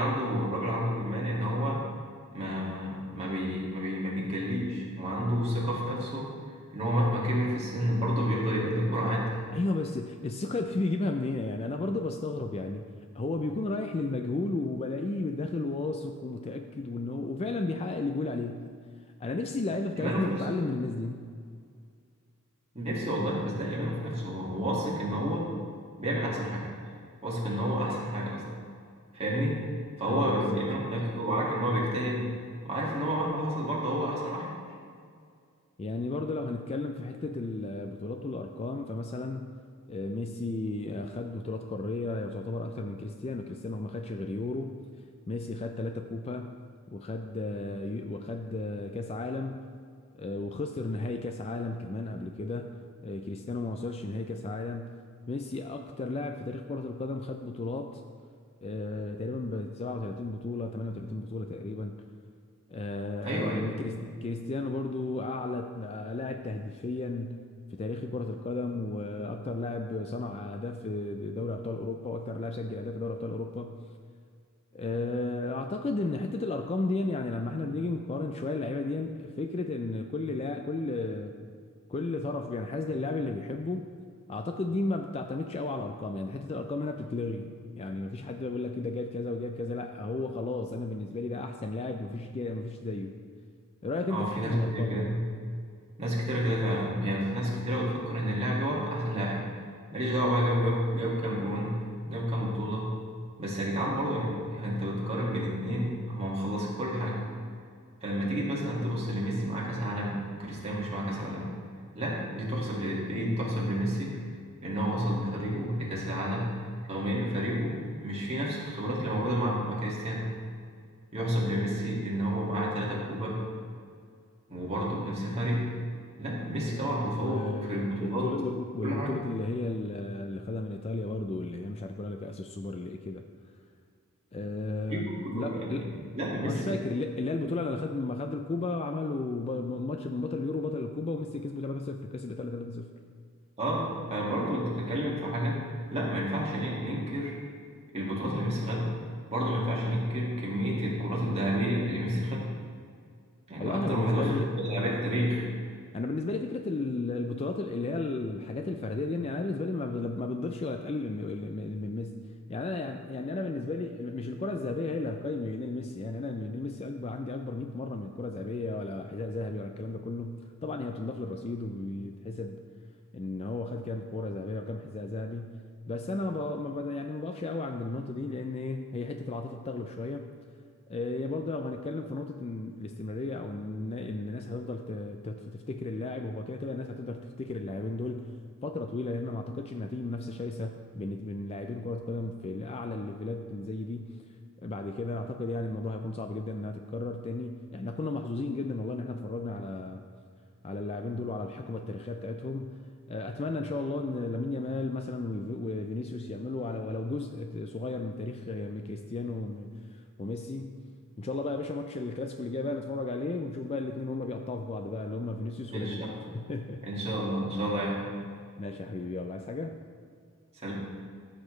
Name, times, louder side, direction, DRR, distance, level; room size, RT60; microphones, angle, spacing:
voice 1, 0.0-1.8 2.3-6.3 6.7-9.4 20.0-20.6 22.7-25.5 26.0-26.7 27.2-28.4 29.1-29.6 30.0-32.3 32.6-34.5 63.2-63.9 94.1-95.2 96.0-99.4 99.9-101.8 102.1-102.9 103.4-107.2 108.0-111.5 111.9-114.1 114.6-116.5 116.9-120.3 121.1-123.4 124.5-125.7 126.2-128.3 128.8-129.2 134.9-135.0 135.2-135.9 136.1-136.8 143.6-147.4 147.9-148.9 149.3-152.4 153.5-155.4 215.7-216.1 216.8-218.1 220.5-220.7, equal, 30° right, -4 dB, 2.0 m, -30 dB
voice 2, 9.5-12.9 13.1-18.7 19.2-21.3 30.1-30.6 35.8-39.4 39.9-44.8 45.3-46.5 46.9-49.7 50.2-55.0 55.3-58.0 58.6-61.9 62.7-73.8 74.7-81.3 81.9-83.8 84.3-93.2 93.8-95.2 126.7-133.2 134.3-136.0 136.4-142.9 153.6-154.5 155.9-162.2 162.5-172.6 173.1-175.6 175.9-180.3 180.9-188.3 188.6-194.2 194.6-200.0 200.6-202.8 203.1-210.7 211.2-216.9 218.6-219.8, left 2 dB, 25° left, 6 dB, 0.3 m, -34 dB
14.0 x 6.6 x 3.2 m, 2.2 s
head